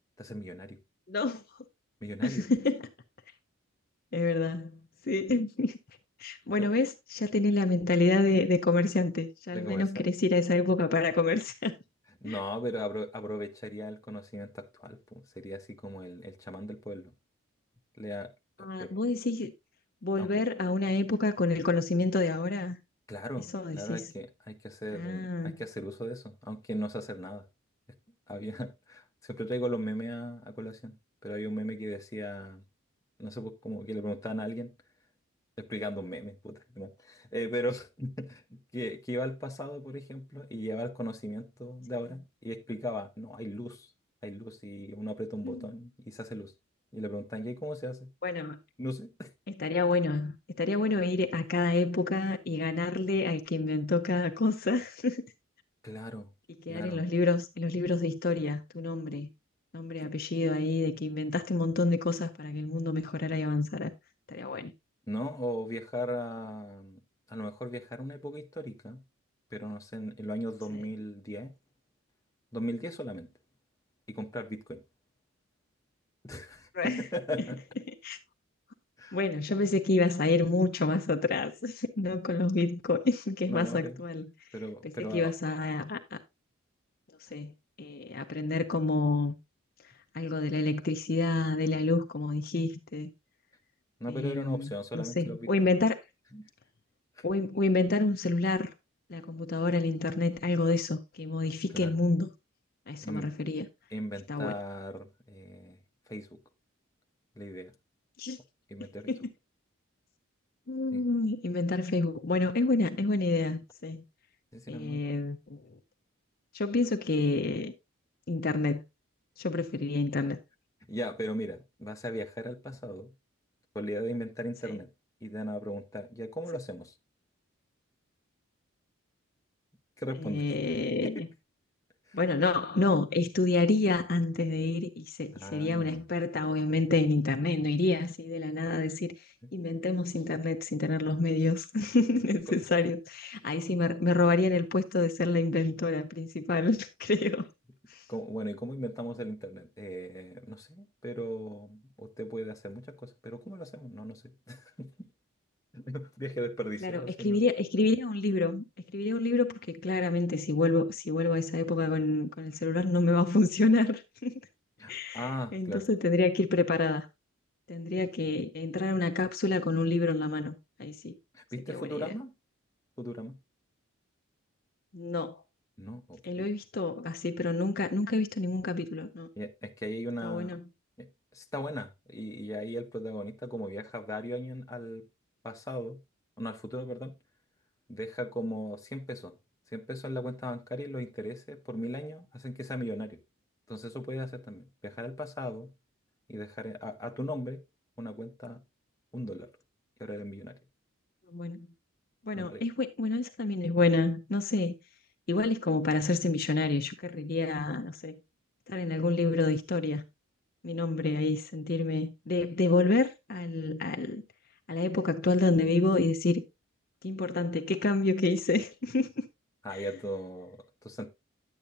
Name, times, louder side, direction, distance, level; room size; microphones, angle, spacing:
voice 1, 0.2-0.8 2.0-2.5 6.6-6.7 9.5-10.0 12.2-17.1 18.0-18.3 18.6-18.9 20.2-20.4 23.1-23.5 23.7-27.4 28.3-30.9 31.2-32.6 33.2-34.7 35.6-43.9 44.2-46.5 46.9-48.1 48.8-49.3 55.8-56.3 56.7-57.0 65.1-67.0 67.3-69.0 69.5-71.5 72.5-73.3 74.1-74.8 76.2-77.6 79.0-79.2 83.5-84.0 84.5-85.3 94.0-95.5 96.3-96.4 97.2-97.3 101.7-101.9 103.0-103.3 103.9-105.8 106.1-106.4 107.4-107.7 108.7-109.1 110.9-111.0 114.5-115.0 120.9-123.1 123.7-124.9 125.2-126.9 130.0-130.4 131.0-131.2 132.1-132.2 135.4-136.0 139.4-139.5 142.5-142.6 148.1-155.1 155.7-157.4 164.8-165.8 171.3-172.3 173.0-173.4 175.8-176.5 179.4-180.6 181.0-185.0 185.4-186.0 186.4-187.1 187.9-189.3 189.7-193.2 193.7-195.7 196.3-197.6 198.0-198.6 199.1-199.5 200.0-200.6 202.4-202.7 219.6-221.1, equal, 15° left, 0.9 m, -38 dB
voice 2, 1.1-1.4 2.2-2.8 4.1-4.7 5.1-5.8 6.2-11.8 12.2-12.4 18.6-19.5 20.0-22.8 23.5-24.0 24.9-25.6 45.4-45.6 48.2-48.6 49.5-55.2 56.7-59.3 59.7-63.9 64.3-64.7 76.7-77.0 78.0-78.2 79.1-84.3 85.1-86.2 87.3-87.5 87.8-89.3 90.1-93.1 94.1-96.0 97.2-98.7 99.1-102.3 102.9-103.7 104.3-104.5 108.2-108.4 109.1-109.3 110.7-114.0 114.7-115.6 116.5-117.7 118.3-118.8 119.4-120.4 130.2-131.3 132.1-147.5 147.9-148.0 156.8-158.6 158.9-164.3 164.9-167.1 167.7-170.5 170.8-171.2 171.7-172.1 174.9-175.4 176.2-179.3 180.2-180.6 201.3-201.7 202.3-204.7 205.3-208.1 208.7-210.0 210.6-214.2 214.7-216.4 217.0-219.2 219.7-219.8, left 3 dB, 45° left, 0.6 m, -28 dB
10.5 x 8.8 x 2.7 m
head